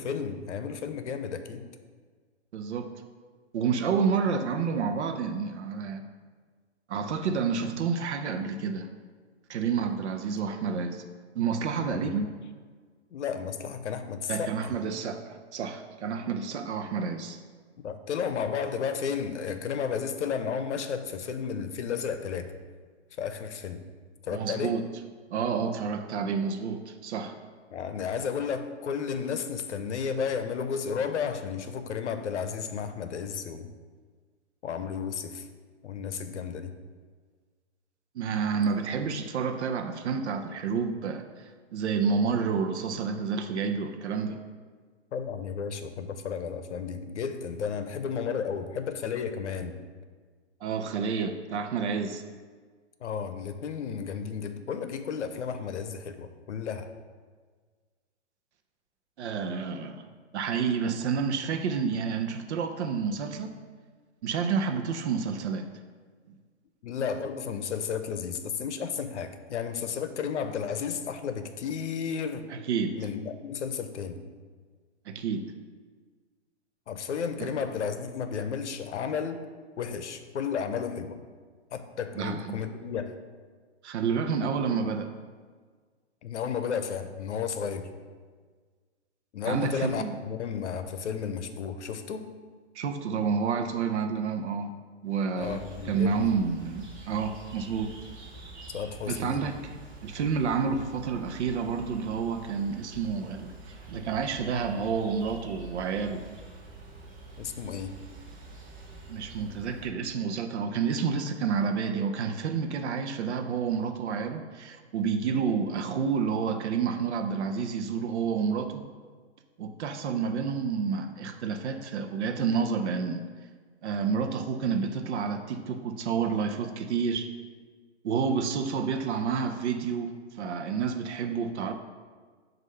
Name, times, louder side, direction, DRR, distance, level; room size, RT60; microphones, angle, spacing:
voice 1, 0.0-1.7 9.8-9.9 11.9-12.0 13.1-14.7 17.8-22.5 23.2-23.8 24.3-24.7 27.7-33.7 34.6-35.5 35.8-36.7 45.1-49.8 53.0-56.9 66.8-72.5 72.9-74.2 76.9-79.4 79.8-81.2 81.7-83.2 86.2-87.9 89.3-92.3 95.3-96.4 98.7-99.4 107.4-108.0, left 6 dB, 80° left, 9 dB, 0.7 m, -33 dB
voice 2, 2.5-2.9 3.5-6.1 6.9-8.9 9.5-11.0 11.3-12.3 14.3-17.4 24.3-24.8 25.3-27.4 38.1-44.4 50.6-52.2 59.2-60.1 60.3-63.5 64.2-65.7 72.5-72.9 75.1-75.5 77.4-77.5 82.2-82.6 83.8-85.1 89.5-90.2 92.7-94.7 95.0-97.9 99.1-103.5 103.9-106.2 109.1-118.9 119.6-123.2 123.8-127.3 128.0-131.7, right 6 dB, 70° right, 6 dB, 0.7 m, -29 dB
sound 1, 95.4-109.9, right 3 dB, 20° right, 1.0 m, -46 dB
7.5 x 2.7 x 5.5 m, 1.5 s
hypercardioid pair, 135°, 35 cm